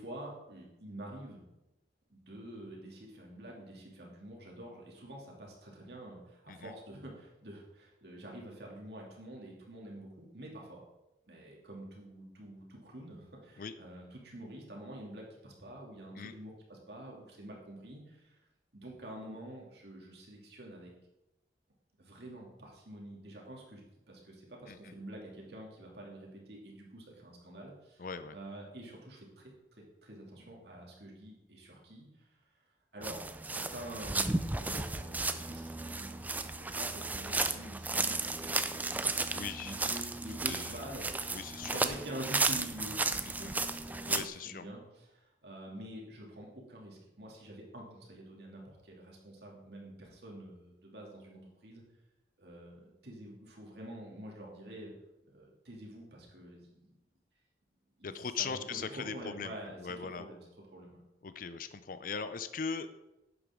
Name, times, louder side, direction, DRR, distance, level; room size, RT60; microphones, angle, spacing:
voice 1, 0.0-1.4 2.1-10.8 11.3-18.4 18.7-20.9 22.0-23.8 24.1-32.3 32.9-41.1 41.6-43.6 43.8-51.8 52.4-54.9 55.3-57.0 58.0-58.1 58.4-60.4 60.7-61.0, right 1 dB, 65° right, -2 dB, 2.6 m, -47 dB
voice 2, 28.0-28.4 39.3-39.7 40.4-40.8 41.3-41.8 43.2-43.6 44.1-44.7 58.0-60.2 61.2-62.9, left 6 dB, 50° left, 12 dB, 0.5 m, -40 dB
sound 1, 33.0-44.3, right 3 dB, 10° right, 0.3 m, -34 dB
11.0 x 8.3 x 3.7 m, 0.96 s
head